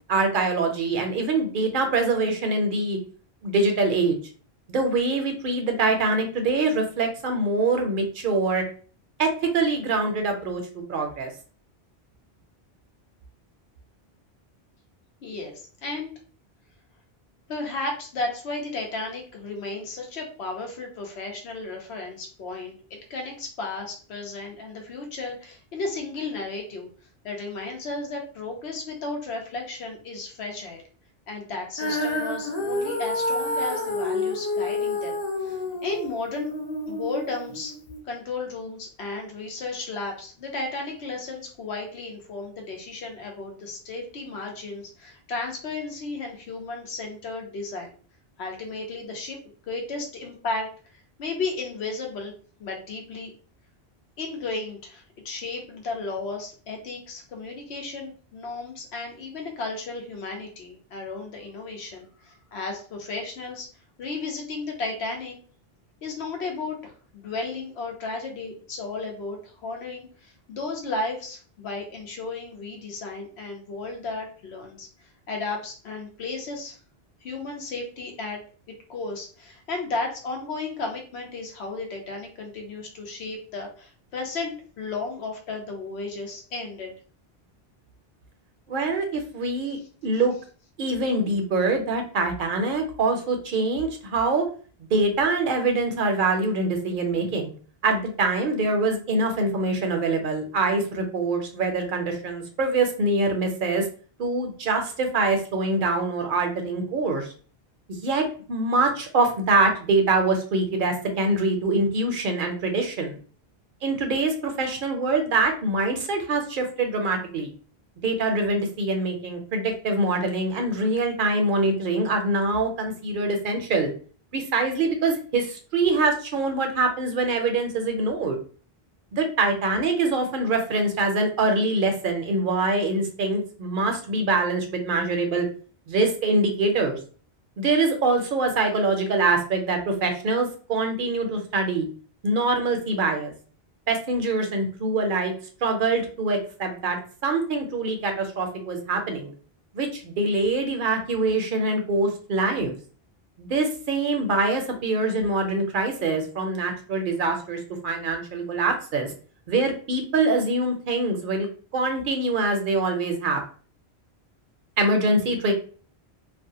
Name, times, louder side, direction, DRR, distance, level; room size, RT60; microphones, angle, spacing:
voice 1, 0.1-3.0 3.4-4.2 4.7-8.6 9.2-11.3 88.7-89.8 90.0-90.3 90.8-94.5 94.9-97.6 97.8-103.9 104.2-107.3 107.9-113.2 113.8-117.5 118.0-123.9 124.3-128.4 129.1-135.5 135.9-137.0 137.6-141.9 142.2-143.3 143.9-145.3 145.6-149.3 149.7-152.8 153.4-159.1 159.5-161.5 161.7-163.4 164.8-165.5, right 3 dB, 60° right, 4 dB, 0.7 m, -24 dB
voice 2, 15.2-16.1 17.5-26.9 27.2-30.8 31.3-36.5 36.9-37.7 38.0-47.9 48.4-49.4 49.7-50.7 51.2-52.3 52.6-53.3 54.2-63.7 64.0-65.3 66.0-74.9 75.3-76.8 77.2-78.4 78.9-86.9, left 3 dB, 80° left, 2 dB, 1.0 m, -34 dB
Female singing, 31.8-38.0, left 2 dB, 45° left, 0.6 m, -29 dB
2.4 x 2.1 x 2.7 m, 0.41 s
omnidirectional pair, 1.1 m